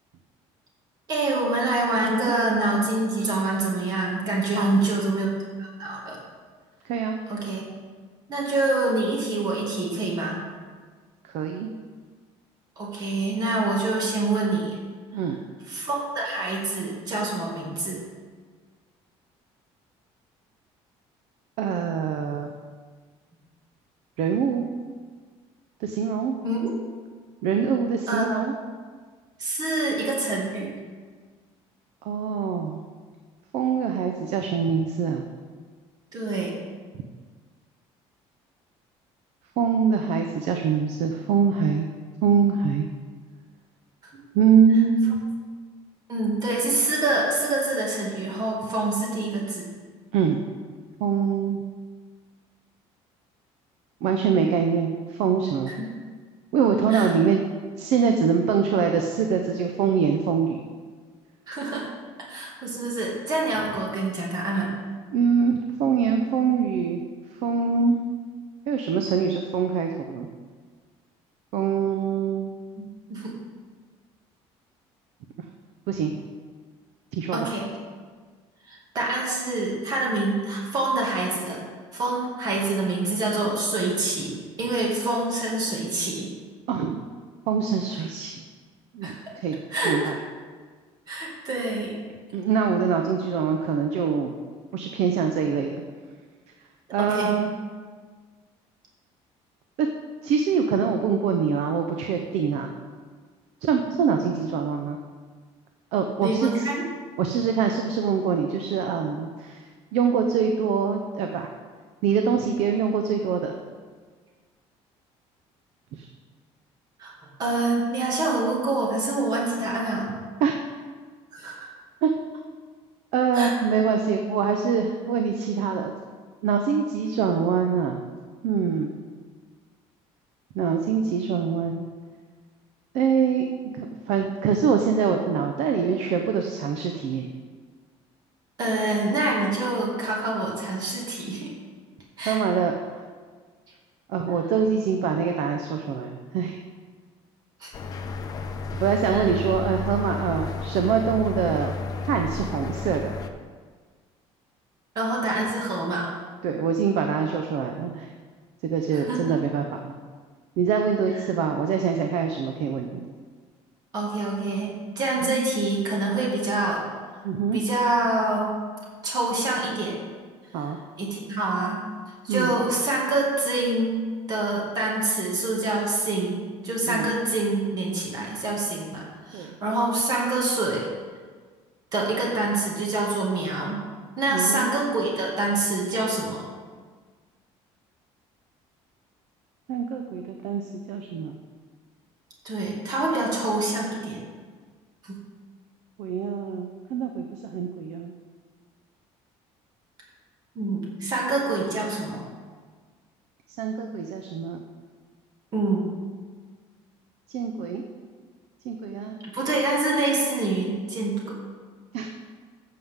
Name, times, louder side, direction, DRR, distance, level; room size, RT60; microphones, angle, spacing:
voice 1, 1.1-5.3 5.6-6.2 7.3-7.6 8.3-10.4 12.8-14.8 15.7-18.0 26.4-26.7 28.1-28.4 29.4-30.7 36.1-36.5 46.1-49.7 56.9-57.1 61.5-61.8 62.2-64.8 73.1-73.3 77.3-77.7 78.7-81.6 81.9-84.3 84.6-86.3 89.0-89.1 89.7-90.1 91.1-91.9 97.0-97.3 106.2-106.8 117.0-117.1 117.4-120.1 121.4-121.7 123.4-123.5 138.6-141.5 142.2-142.4 147.6-147.7 149.1-149.2 155.0-156.1 159.1-159.2 163.9-166.8 167.5-168.6 169.0-169.9 171.0-171.8 172.2-174.0 174.3-176.4 176.6-180.8 181.9-183.8 184.2-186.4 192.4-194.2 195.0-195.2 200.6-202.3 205.5-205.9 209.3-211.3, right 2 dB, 35° right, -2 dB, 2.2 m, -26 dB
voice 2, 6.8-7.2 11.2-11.7 15.1-15.4 21.6-22.5 24.2-24.7 25.8-26.4 27.4-28.5 32.0-32.8 33.5-35.3 39.6-41.9 42.2-42.9 44.3-45.2 50.1-50.4 51.0-51.6 54.0-55.7 56.5-57.4 57.8-60.6 65.1-68.0 68.7-70.3 71.5-72.5 75.4-75.5 75.9-76.2 77.1-77.5 86.7-87.0 87.5-88.4 88.9-90.2 92.3-94.3 94.7-95.8 96.6-97.5 99.8-99.9 100.2-102.7 103.6-105.0 105.9-106.7 107.2-111.5 112.0-113.5 115.9-116.1 120.4-120.6 122.0-122.1 123.1-125.9 126.4-128.1 128.4-128.9 130.5-131.8 132.9-133.4 133.7-137.3 142.2-143.0 144.1-146.6 148.8-151.8 152.1-153.2 156.4-158.1 158.6-159.9 160.6-163.0 165.2-165.4 167.2-167.6 170.5-170.8 172.3-172.5 176.9-177.1 179.3-179.6 184.3-184.7 189.7-191.4 196.0-198.1 203.5-204.6 207.3-207.8 208.6-209.2 211.9-212.1, right 6 dB, 85° right, 4 dB, 0.8 m, -24 dB
sound 1, 147.7-153.3, left 4 dB, 35° left, 0.7 m, -32 dB
15.0 x 7.7 x 3.7 m, 1.5 s
cardioid pair, 165°, 11 cm